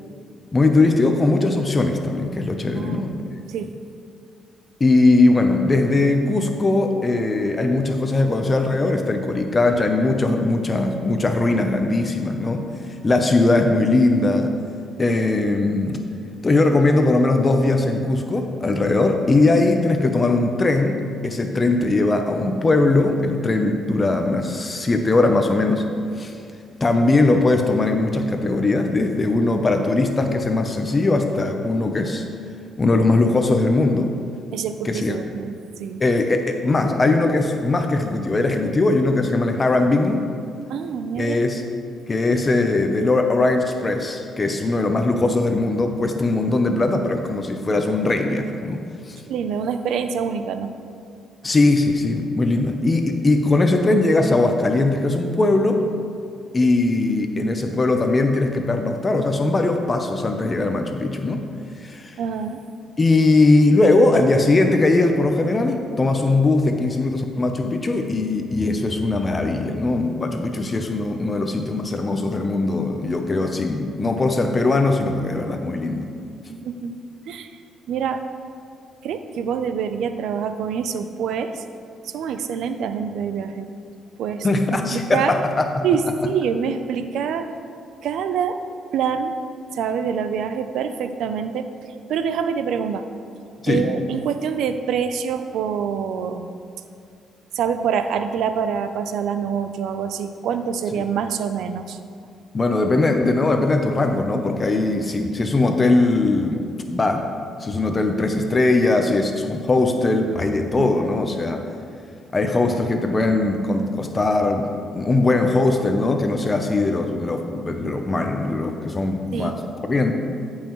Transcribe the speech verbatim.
Muy turístico con muchas opciones también, que es lo chévere, ¿no? Sí. Y bueno, desde Cusco eh, hay muchas cosas de conocer alrededor. Está el Coricacha, hay muchas, muchas, muchas ruinas grandísimas, ¿no? La ciudad es muy linda. Eh, entonces yo recomiendo por lo menos dos días en Cusco alrededor. Y de ahí tienes que tomar un tren. Ese tren te lleva a un pueblo. El tren dura unas siete horas más o menos. También lo puedes tomar en muchas categorías. Desde uno para turistas, que es el más sencillo, hasta uno que es uno de los más lujosos del mundo. Que sí. Sí. Eh, eh, más, hay uno que es más que ejecutivo, el ejecutivo, hay uno que se llama el Harambee, ah, que es, que es eh, del Orient Express, que es uno de los más lujosos del mundo, cuesta un montón de plata, pero es como si fueras un rey, ¿no? Lindo, una experiencia única, ¿no? Sí, sí, sí, muy linda. Y, y con ese tren llegas a Aguascalientes, que es un pueblo, y en ese pueblo también tienes que pernoctar, o sea, son varios pasos antes de llegar a Machu Picchu, ¿no? Ah. Y luego, al día siguiente que llegas, por lo general, tomas un bus de quince minutos a Machu Picchu y, y eso es una maravilla, ¿no? Machu Picchu sí es uno, uno de los sitios más hermosos del mundo, yo creo, sí, no por ser peruano, sino porque de verdad es muy lindo. Mira, ¿crees que vos deberías trabajar con eso? Pues son excelentes agentes de viaje. Pues me explica, y sí, me explica cada plan, ¿sabes? De la viaje perfectamente. Pero déjame te preguntar, sí. eh, en cuestión de precios por, ¿sabes? Por alquilar para pasar la noche o algo así, ¿cuánto sería más o menos? Bueno, depende, de nuevo, depende de tu rango, ¿no? Porque ahí, si, si es un hotel, va, si es un hotel tres estrellas, si es, es un hostel, hay de todo, ¿no? O sea, hay hostels que te pueden costar un buen hostel, ¿no? Que no sea así de los, de los, de los, de los que son sí. más corrientes.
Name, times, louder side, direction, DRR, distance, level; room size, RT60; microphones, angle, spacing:
voice 1, 0.5-3.1 4.8-12.6 13.0-14.5 15.0-16.0 16.4-21.0 21.2-25.9 26.2-26.4 26.8-32.2 32.8-34.1 34.8-35.2 36.0-40.3 41.2-41.6 42.1-48.8 49.1-49.2 51.4-55.8 56.5-61.4 61.8-62.2 63.0-76.1 84.4-85.8 93.6-93.9 102.5-107.3 107.6-111.6 112.3-114.7 114.9-119.6 119.8-120.1, left 2 dB, 30° left, 5 dB, 0.6 m, -20 dB
voice 2, 2.8-3.1 3.5-3.7 34.5-36.0 40.7-41.4 49.3-50.7 62.2-62.6 73.9-74.1 76.5-76.9 77.3-77.5 77.9-78.2 79.0-81.6 82.0-83.7 84.2-84.5 84.9-85.3 85.8-87.5 88.0-88.6 88.9-89.4 89.7-91.7 92.1-93.1 93.7-96.5 97.5-102.0 110.8-111.0 119.3-119.6, right 7 dB, 80° right, 9 dB, 0.5 m, -25 dB
13.5 x 5.6 x 3.1 m, 2.4 s
cardioid pair, 90°, 0 cm